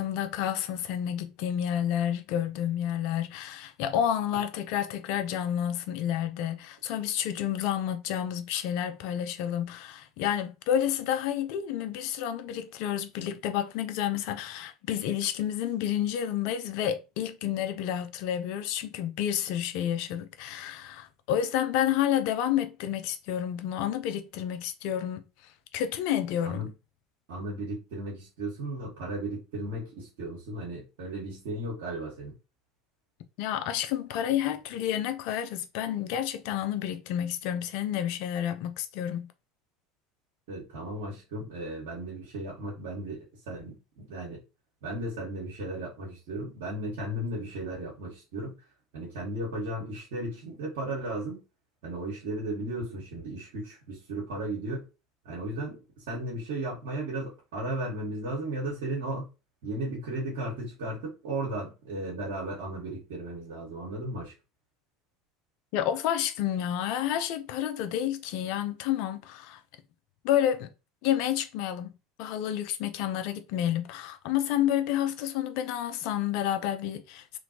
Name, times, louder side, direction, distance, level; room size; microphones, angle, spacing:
voice 1, 0.0-25.3 25.7-26.7 33.4-39.3 65.7-69.6 70.2-70.7 71.0-77.4, left 10 dB, 65° left, 0.5 m, -30 dB
voice 2, 27.3-32.3 40.5-44.4 44.8-48.5 48.9-51.4 51.8-54.8 55.2-59.3 59.6-64.3, right 1 dB, 75° right, 1.3 m, -35 dB
2.9 x 2.6 x 2.8 m
hypercardioid pair, 80°, 0 cm